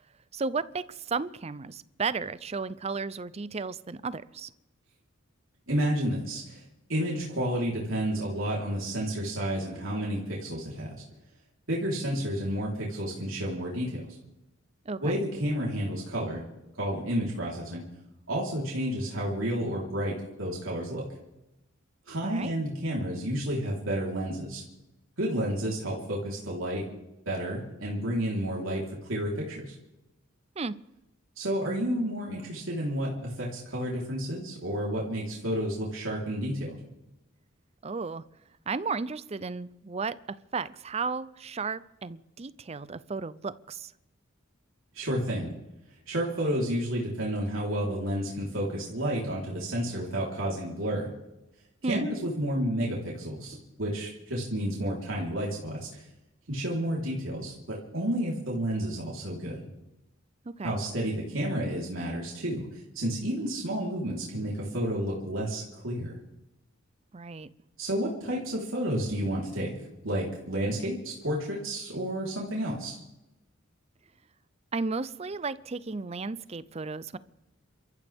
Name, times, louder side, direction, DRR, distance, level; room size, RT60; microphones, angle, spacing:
voice 1, 0.3-4.5 14.9-15.2 22.2-22.5 30.6-30.8 37.8-38.2 38.7-40.1 40.5-43.9 51.8-52.1 60.6-60.8 67.1-67.5 74.7-77.2, right 4 dB, 30° right, 16 dB, 0.5 m, -34 dB
voice 2, 5.7-6.6 6.9-10.9 11.7-14.1 15.0-16.4 16.7-17.8 18.3-21.1 22.1-24.6 25.2-26.9 27.3-29.7 31.4-36.8 44.9-45.5 46.1-51.1 51.8-56.1 56.5-59.7 60.6-66.1 67.8-73.0, equal, 85° right, -4 dB, 3.9 m, -31 dB
28.0 x 14.0 x 3.6 m, 0.95 s
head